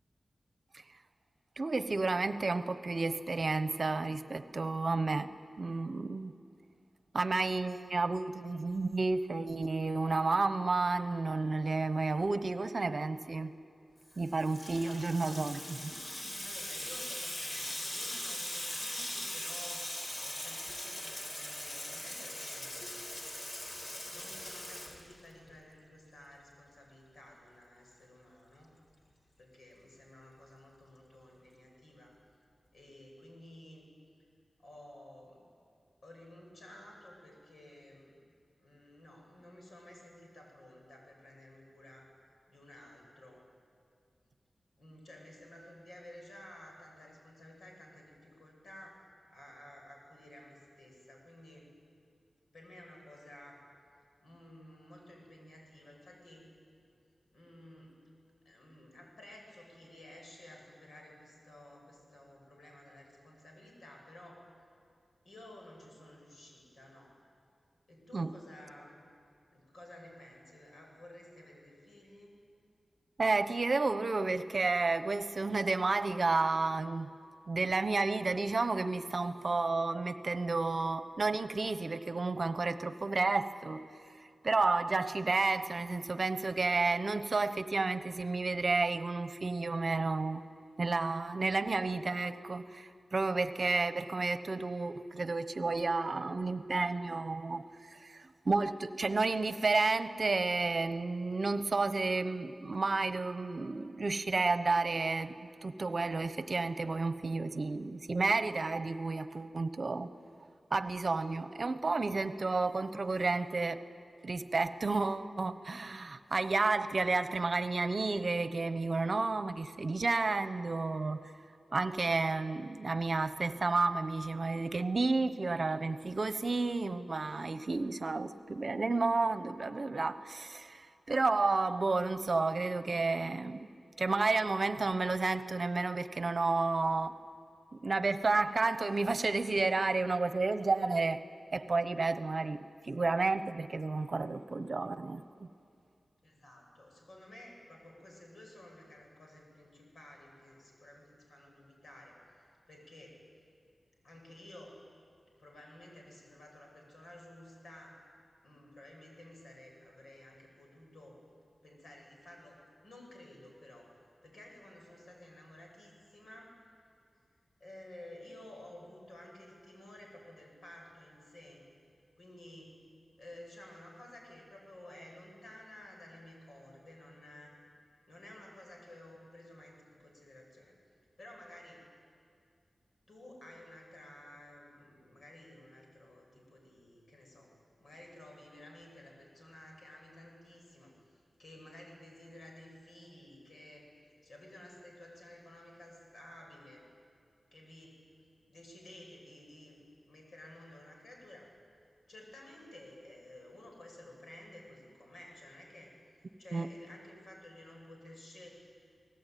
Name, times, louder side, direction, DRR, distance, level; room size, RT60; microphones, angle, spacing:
voice 1, 1.6-5.3 5.6-6.3 7.1-13.5 14.2-15.9 68.1-68.3 73.2-77.1 77.5-83.8 84.4-90.4 90.8-97.6 97.9-105.3 105.6-110.1 110.7-113.8 114.2-121.2 121.7-133.6 134.0-137.1 137.7-141.2 141.5-145.2 206.5-206.7, right 3 dB, 55° right, 11 dB, 1.1 m, -31 dB
Water tap faucet / Sink (filling or washing), 14.1-25.5, left 1 dB, 45° left, 4.4 m, -40 dB
voice 2, 16.4-19.9 20.2-23.0 24.1-28.7 29.4-32.1 32.7-33.9 34.6-35.4 36.0-38.2 38.6-42.1 42.5-43.4 44.8-51.7 52.5-53.6 54.2-56.5 57.3-57.9 58.4-64.4 65.2-67.1 67.9-69.0 69.5-72.4 146.2-153.2 154.0-154.8 155.3-158.0 158.4-161.2 161.6-163.9 164.2-166.6 167.6-171.6 172.2-172.7 173.2-177.5 178.1-180.7 181.2-181.8 183.1-193.9 194.2-196.9 197.5-198.0 198.5-201.5 202.1-205.9 206.4-208.5, left 1 dB, 75° left, 0 dB, 7.4 m, -53 dB
30.0 x 19.0 x 9.4 m, 2.3 s
cardioid pair, 65°, 0 cm